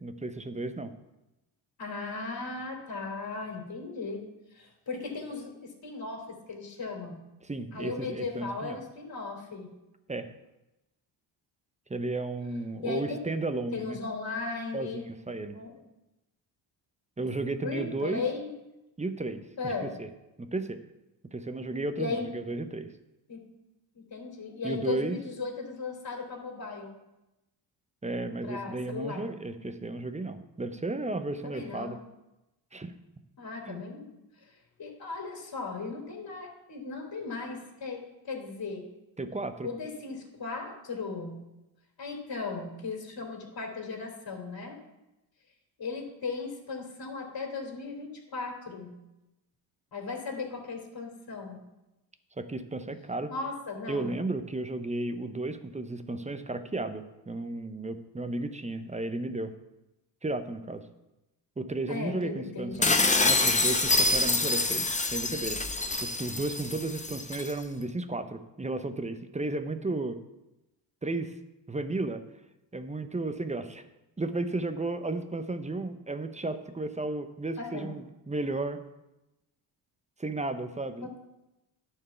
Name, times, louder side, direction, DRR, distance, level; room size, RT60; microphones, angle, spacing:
voice 1, 0.0-0.9 7.4-8.8 10.1-10.3 11.9-14.0 14.7-15.6 17.2-18.2 19.0-20.1 20.4-20.8 21.3-22.9 24.6-25.2 28.0-32.0 32.7-32.9 33.6-33.8 39.2-39.7 52.4-53.3 53.9-59.5 60.2-60.9 61.6-62.9 63.2-65.6 66.0-70.2 71.0-71.3 71.7-72.2 72.7-73.8 74.2-78.8 80.2-81.1, right 2 dB, 15° right, 9 dB, 0.8 m, -34 dB
voice 2, 1.8-4.3 4.5-7.2 7.7-9.7 12.8-13.3 13.7-15.1 15.5-15.8 17.6-18.5 19.6-19.9 22.0-22.3 23.3-23.4 23.9-26.9 28.4-29.3 31.4-32.0 33.4-34.1 34.4-38.9 39.6-41.4 42.0-44.8 45.8-48.9 49.9-51.6 53.3-54.1 61.9-62.9 77.6-77.9, left 4 dB, 50° left, 2 dB, 2.9 m, -37 dB
sound 1, 62.8-67.5, left 2 dB, 15° left, 0.9 m, -26 dB
10.5 x 4.7 x 6.9 m, 0.96 s
supercardioid pair, 60°, 47 cm